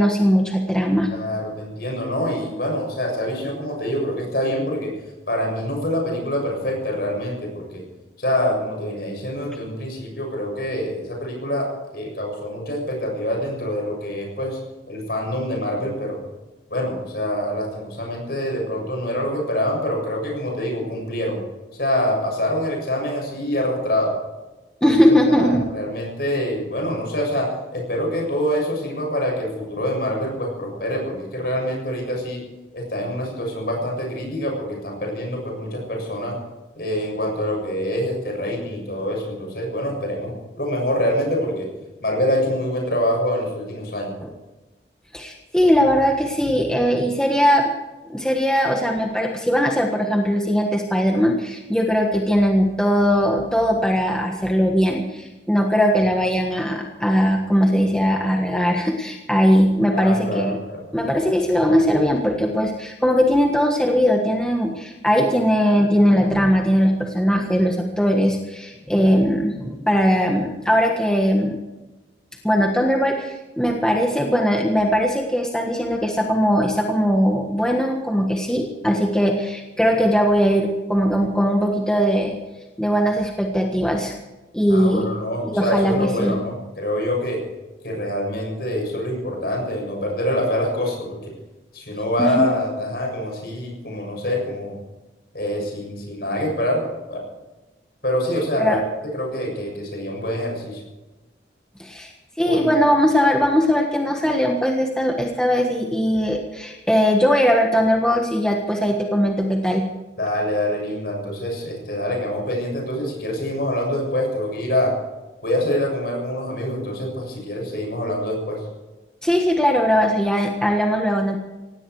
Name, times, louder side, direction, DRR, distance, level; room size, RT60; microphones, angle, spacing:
voice 1, 0.0-1.1 24.8-25.7 44.2-44.3 45.1-47.7 48.1-60.5 60.9-71.6 72.4-82.4 82.8-84.1 84.5-85.1 85.4-86.4 92.2-92.5 98.6-98.8 101.8-102.1 102.4-109.9 119.2-121.4, equal, 5° left, 1 dB, 1.4 m, -19 dB
voice 2, 1.1-4.9 5.3-7.8 8.2-11.7 11.9-14.6 14.9-16.2 16.7-21.4 21.8-24.1 24.8-32.4 32.7-36.4 36.8-41.7 42.0-44.1 59.9-60.8 84.7-87.4 87.8-91.3 91.7-94.8 95.3-96.8 97.1-97.2 98.0-98.8 99.1-100.8 102.4-102.7 110.2-114.9 115.4-118.6, equal, 55° left, 1 dB, 7.2 m, -25 dB
18.0 x 17.0 x 4.8 m, 1.1 s
head